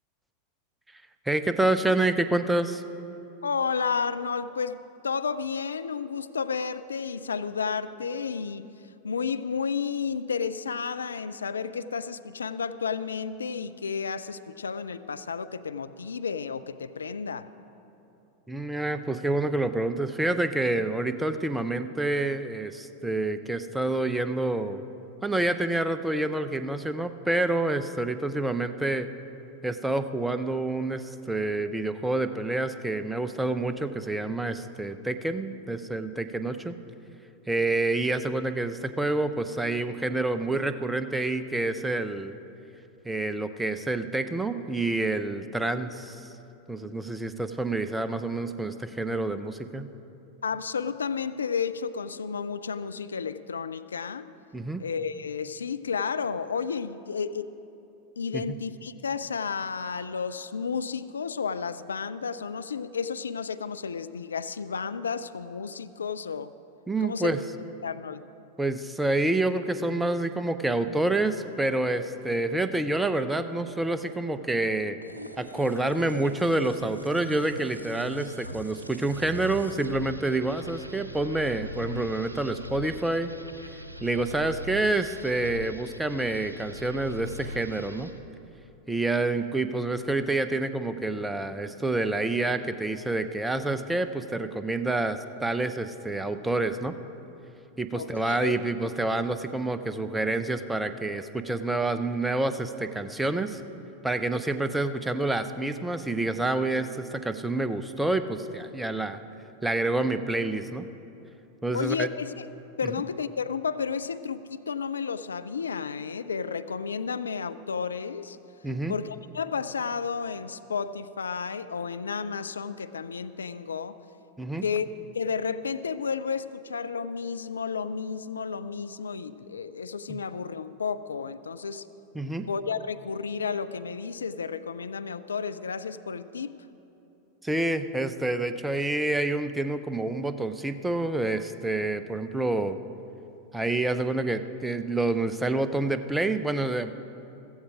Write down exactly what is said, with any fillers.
Hey, ¿qué tal, Shane? ¿Qué cuentas? Hola Arnold, pues todo bien, un gusto verte y saludarte y muy, muy interesada en saber qué estás escuchando actualmente y qué has escuchado en el pasado que te motive o que te prenda. Mm, Mira, pues qué bueno que lo preguntes. Fíjate que ahorita últimamente, este, que he estado yendo, bueno, ya tenía rato yendo al gimnasio, ¿no? Pero, este, ahorita últimamente he estado jugando un, este, videojuego de peleas que me ha gustado mucho, que se llama, este, Tekken, es el Tekken ocho. Eh, y hace cuenta que en este juego, pues hay un género muy recurrente ahí que es el, eh, lo que es el techno y el trance. Entonces, no sé si estás familiarizada más o menos con este género de música. Absolutamente, de hecho, consumo mucha música electrónica. Ujú, Eh, sí, claro. Oye, eh, ujú. ¿identificas a los músicos o a las bandas? O no sé, eso sí no sé cómo se les diga, si bandas o músicos o Mm, cómo se les Pues, dice, Arnold. pues ahí yo creo que son más así como que autores, pero este, fíjate, yo la verdad no suelo así como que acordarme mucho de los autores. Yo de que literal, este, cuando escucho un género, simplemente digo, ah, ¿sabes qué? Ponme, por ejemplo, me meto al Spotify. Le digo, ¿sabes qué? Este, búscame canciones de este género, ¿no? Y ya, y pues ves que ahorita ya tiene como que la, esto de la I A que te dice de que, ah, ¿sabes qué? Pues te recomiendas tales, este, autores, ¿no? Y pues te Ok. va, y, y, pues te va dando así como que sugerencias para que escuches nuevas, nuevas, este, canciones, para que no siempre estés escuchando las mismas y digas, ah, güey, esta, esta canción me gustó y pues ya, ya la, la agrego a mi playlist, ¿no? Entonces, Oye, esa- ese, perdón que te interrumpa, pero ese truquito no me lo sabía, ¿eh? De recomiéndame autores, Ujú, porque a mí me ha pasado en Spotify o en Amazon, que también tengo, ujú, que, que de repente vuelvo a escuchar lo mismo, lo mismo, lo mismo, y eh, eso sí me aburre un poco. Entonces ujú. voy a recurrir a lo que me dices de recomiéndame autores. Gracias por el tip. Sí, este, de hecho ahí hay un, tiene como un botoncito, este, por ejemplo, ahí haz de cuenta que, que lo, donde está el botón de play, bueno,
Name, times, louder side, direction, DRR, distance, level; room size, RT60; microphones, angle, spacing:
voice 1, 1.3-2.8 18.5-24.8 25.2-29.1 29.6-36.8 37.5-42.4 43.0-46.3 46.7-49.9 54.5-54.8 58.3-58.6 66.9-67.4 68.6-75.0 75.4-83.3 84.0-88.1 88.9-97.0 97.8-103.6 104.0-109.2 109.6-110.9 111.6-112.1 112.8-112.9 118.6-119.0 124.4-124.7 130.1-130.2 132.1-132.5 137.4-142.8 143.5-146.9, right 2 dB, 5° right, 10 dB, 0.6 m, -28 dB
voice 2, 3.4-8.8 9.0-17.5 37.6-37.7 50.4-54.3 54.8-57.5 58.2-66.5 67.0-67.3 67.8-68.2 97.9-98.5 111.7-118.4 118.9-124.0 124.6-124.9 125.1-131.9 132.4-136.6, left 6 dB, 70° left, 12 dB, 0.4 m, -32 dB
sound 1, 75.0-88.2, equal, 85° right, 0.7 m, -41 dB
15.5 x 14.5 x 4.9 m, 2.9 s
figure-of-eight pair, 90°, 0 cm